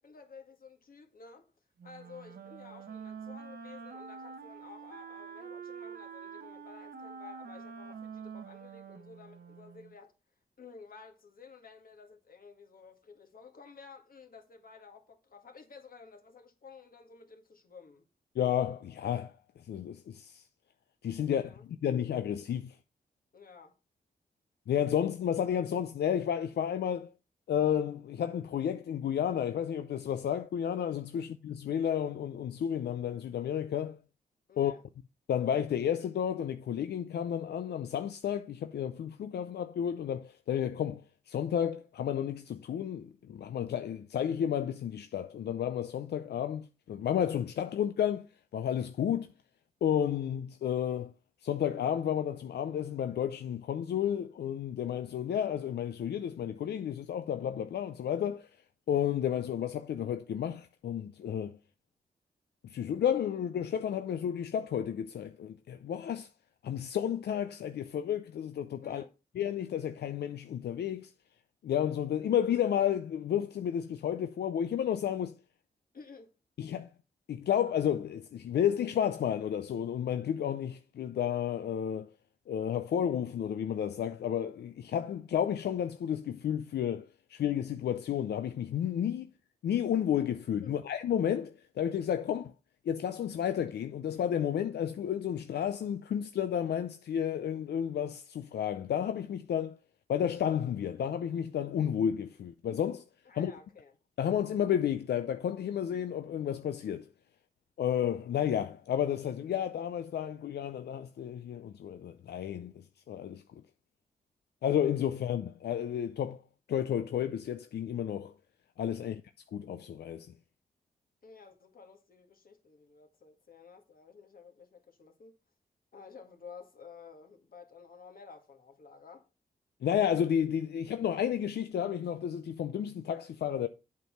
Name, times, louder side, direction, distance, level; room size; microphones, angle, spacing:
voice 1, 0.0-1.4 1.8-10.1 10.6-18.1 21.2-21.6 23.3-23.8 31.1-31.2 34.5-34.8 68.8-69.1 75.9-76.3 90.6-90.8 103.3-104.0 121.2-125.4 125.9-129.3, left 5 dB, 60° left, 1.8 m, -53 dB
Wind instrument woodwind instrument, 1.8-10.0, right 6 dB, 75° right, 1.0 m, -46 dB
voice 2, 18.4-19.3 19.7-20.4 21.0-21.4 21.7-22.7 24.7-27.1 27.5-34.0 34.6-34.7 35.3-41.0 41.3-48.3 48.5-49.3 49.8-51.1 51.4-58.5 58.9-61.6 62.7-66.3 66.6-69.0 69.4-71.1 71.6-75.3 76.6-76.9 77.3-82.1 82.5-87.1 87.3-89.3 89.6-92.5 92.9-99.8 100.1-103.0 103.4-103.5 104.2-107.1 107.8-112.7 113.1-113.4 114.6-116.4 116.7-118.3 118.8-119.2 119.5-120.3 129.8-133.7, left 9 dB, 90° left, 0.5 m, -31 dB
8.2 x 4.6 x 5.8 m
cardioid pair, 80°, 17 cm